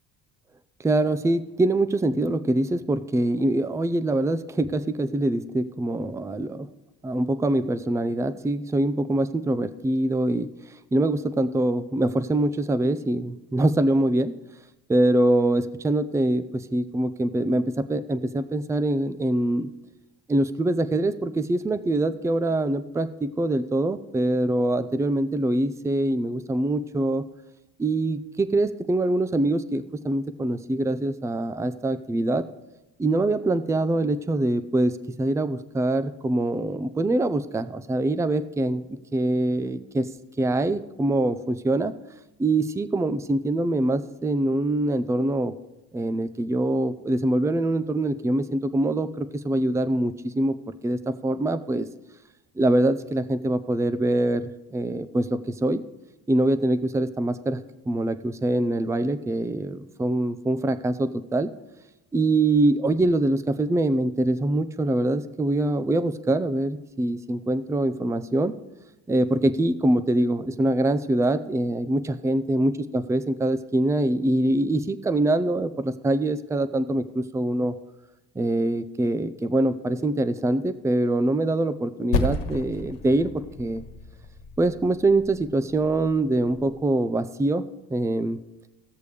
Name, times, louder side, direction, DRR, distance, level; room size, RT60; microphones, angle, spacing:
voice 1, 0.8-6.7 7.0-10.5 10.9-14.3 14.9-19.7 20.3-27.2 27.8-32.4 33.0-40.1 40.4-41.9 42.4-45.5 45.9-50.5 50.8-51.9 52.6-55.8 56.3-57.6 57.9-61.5 62.1-68.5 69.1-77.7 78.4-83.8 84.6-87.6 87.9-88.4, right 2 dB, 5° right, 11 dB, 0.5 m, -24 dB
Percussion, 82.1-87.0, left 3 dB, 75° left, 1.5 m, -33 dB
18.0 x 6.8 x 3.3 m, 1.0 s
supercardioid pair, 90°, 42 cm